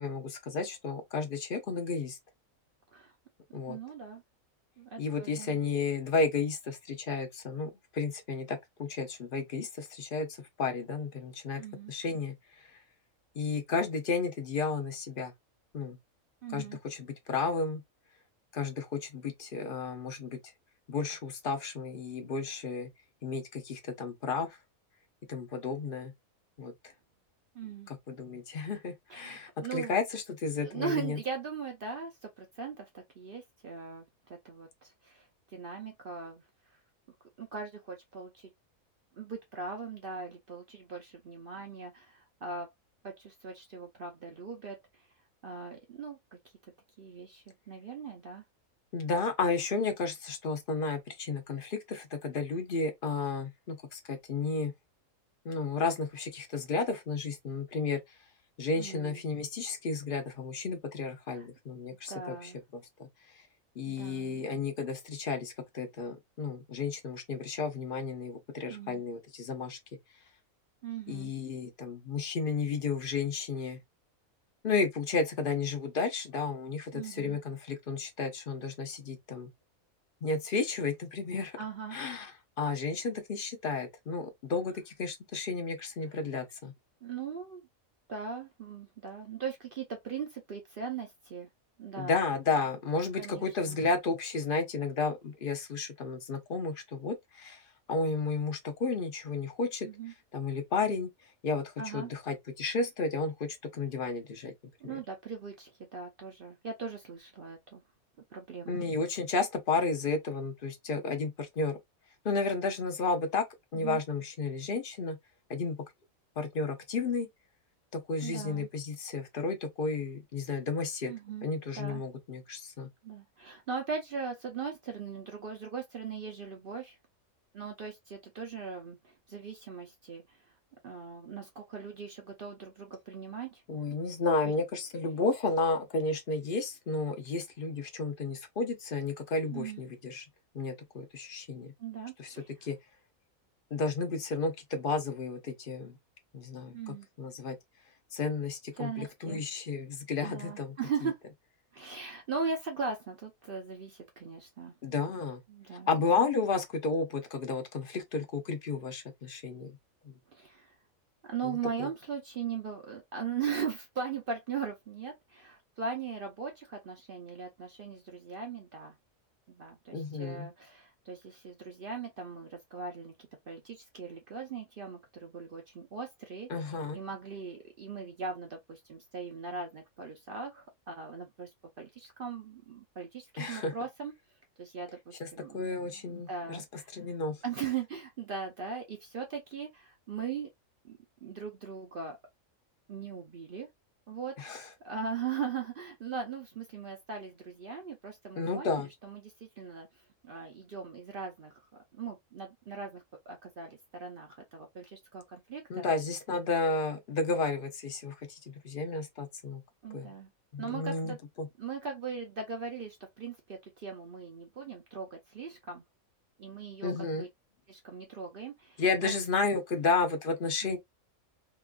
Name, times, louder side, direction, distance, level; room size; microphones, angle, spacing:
voice 1, 0.0-2.2 3.5-3.8 5.0-10.3 10.6-11.6 11.9-12.3 13.4-15.3 15.7-16.0 16.5-17.8 18.5-20.4 20.9-22.9 23.2-24.5 25.3-26.1 26.6-26.7 27.9-31.2 48.9-54.7 55.4-58.0 58.6-62.1 62.4-63.1 63.8-69.8 71.1-73.8 74.6-79.5 80.2-81.6 81.9-82.3 82.6-86.7 92.0-97.6 97.9-99.9 100.3-101.1 101.4-104.5 104.8-105.0 108.7-111.8 112.2-113.4 113.7-115.2 115.5-115.8 116.4-117.3 117.9-121.1 121.4-122.9 133.7-140.2 140.5-141.7 142.2-142.4 142.6-142.8 143.7-146.0 146.3-147.6 148.1-150.8 151.0-151.1 154.8-155.4 155.9-159.8 160.0-160.1 161.4-161.9 169.9-170.5 176.5-177.0 183.4-183.7 185.2-187.4 194.4-194.7 198.4-198.9 205.7-209.6 209.9-210.1 210.5-211.5 216.8-217.3 218.8-220.8, left 4 dB, 50° left, 0.7 m, -32 dB
voice 2, 3.7-4.2 4.8-5.6 11.6-11.9 16.4-16.8 27.5-27.9 29.1-29.9 30.6-35.3 35.5-36.4 37.4-38.5 39.2-42.7 43.0-44.8 45.4-46.2 47.0-48.4 58.8-59.2 61.3-61.5 62.1-62.6 63.8-64.4 68.7-69.0 70.8-71.3 76.9-77.4 81.6-82.0 87.0-87.6 88.1-91.5 91.8-92.1 93.2-93.8 99.8-100.1 101.8-102.1 104.8-107.8 108.3-108.8 113.7-114.0 118.2-118.7 121.1-121.5 121.7-122.0 123.0-127.0 127.5-130.4 130.8-133.6 134.4-134.5 139.5-139.8 141.8-142.5 146.7-147.1 148.8-149.4 150.2-151.2 151.7-154.7 155.5-155.9 160.3-160.7 161.2-169.0 169.5-173.1 173.5-176.5 176.9-181.5 181.8-184.1 184.6-186.9 187.4-190.5 190.8-192.2 192.9-193.7 194.1-201.6 201.9-205.9 209.8-210.3 210.6-211.2 211.6-215.8 216.4-217.3 217.7-219.1 220.6-220.8, right 5 dB, 55° right, 0.6 m, -39 dB
2.9 x 2.4 x 2.3 m
omnidirectional pair, 1.5 m